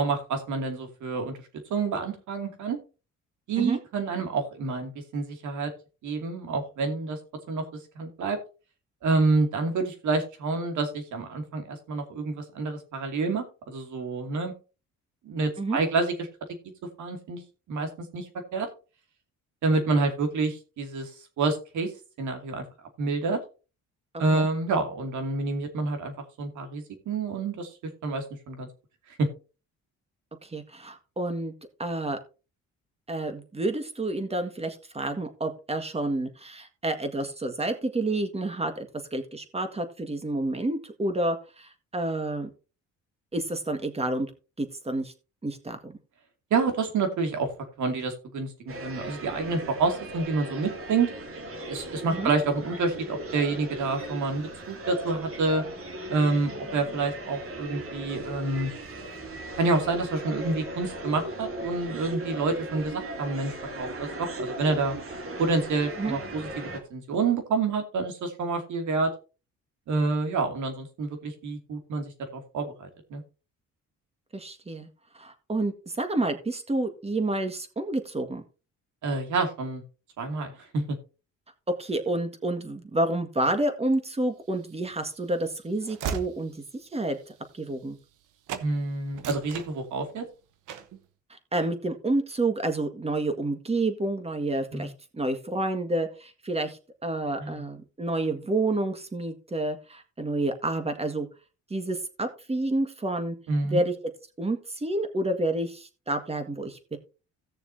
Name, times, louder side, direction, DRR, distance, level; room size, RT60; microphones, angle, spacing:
voice 1, 0.0-1.4 1.7-2.8 3.5-5.7 6.0-7.2 7.5-7.6 8.0-8.4 9.0-14.5 15.2-16.3 17.0-17.4 17.7-18.7 19.6-21.1 21.4-21.9 22.2-22.6 23.0-23.4 24.2-27.7 28.0-28.7 29.2-29.3 46.5-47.5 47.8-51.1 51.6-55.6 56.1-58.7 59.6-65.0 65.4-69.1 69.9-73.2 79.0-79.8 80.2-81.0 88.6-90.3 94.7-94.9 97.4-97.6 103.5-103.8, right 3 dB, 75° right, 5 dB, 2.6 m, -28 dB
voice 2, 30.4-31.5 31.8-32.2 33.1-38.9 39.1-42.5 43.3-44.3 44.6-45.1 45.4-46.0 52.1-52.3 66.0-66.2 74.3-74.9 75.1-78.4 81.8-86.5 86.9-88.0 91.3-101.3 101.7-103.4 103.7-103.9 104.4-107.0, right 2 dB, 20° right, 7 dB, 1.8 m, -29 dB
sound 1, 48.7-66.8, right 1 dB, 45° right, 2.8 m, -38 dB
Train / Slam, 84.6-88.2 88.5-88.7 89.1-90.3 90.7-91.0, right 8 dB, 90° right, 1.1 m, -38 dB
17.0 x 6.8 x 2.8 m, 0.32 s
cardioid pair, 90°, 30 cm